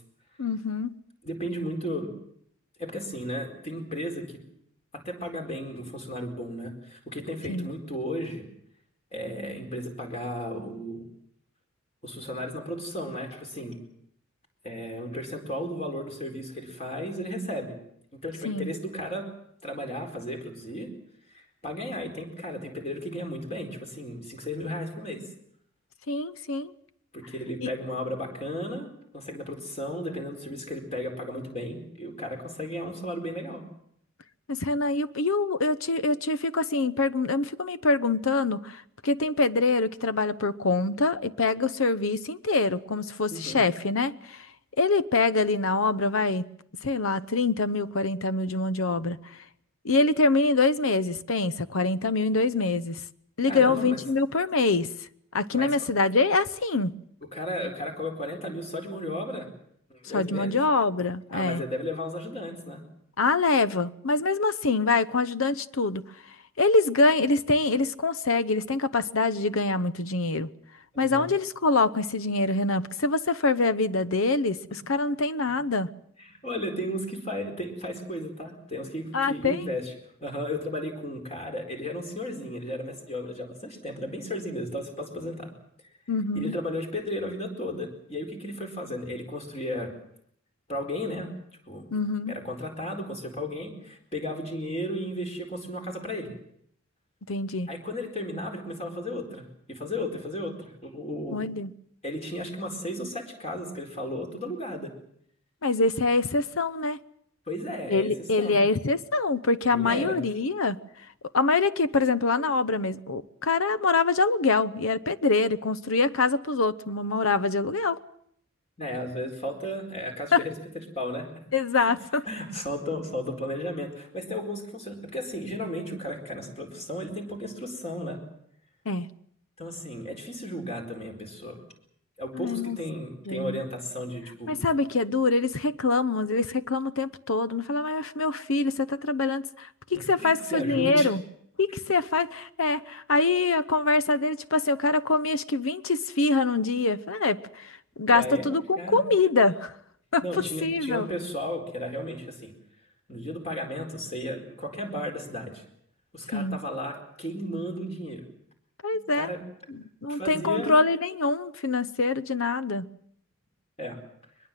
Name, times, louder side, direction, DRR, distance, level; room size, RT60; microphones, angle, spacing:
voice 1, 0.4-1.0 7.5-7.7 18.4-18.7 26.1-26.7 27.6-27.7 34.5-44.5 44.8-46.5 46.8-49.2 49.8-53.0 53.4-54.9 55.3-57.0 60.1-61.6 63.2-66.0 66.6-70.5 71.0-75.9 79.1-79.7 86.1-86.6 91.9-92.4 97.3-97.7 101.3-101.7 105.6-107.0 107.9-110.8 111.3-118.0 120.3-120.5 121.5-122.2 128.9-129.1 132.3-132.8 133.3-133.6 134.5-141.2 141.6-149.7 150.1-151.1 156.3-156.6 158.8-159.3 159.7-162.9, left 3 dB, 80° left, 15 dB, 0.9 m, -25 dB
voice 2, 1.2-2.1 2.8-4.4 4.9-8.4 9.1-11.1 12.0-13.8 14.6-17.8 18.2-19.3 19.6-20.9 21.3-25.3 27.1-33.6 43.3-43.7 53.5-54.0 55.5-55.8 57.3-59.5 59.9-60.6 61.3-62.8 70.9-71.3 75.4-75.5 76.2-79.9 80.2-85.5 86.3-89.9 90.7-91.4 91.7-91.9 92.3-96.3 97.7-101.6 102.0-104.9 107.5-108.6 109.7-110.2 118.8-120.5 120.9-121.3 121.7-121.9 122.2-128.2 129.6-131.6 132.2-134.5 139.9-141.1 148.1-149.0 150.2-152.5 153.1-155.6 156.1-158.2 159.1-159.4 160.1-160.7 163.8-164.0, left 1 dB, 30° left, 3 dB, 4.5 m, -34 dB
22.5 x 21.5 x 7.5 m, 0.69 s
head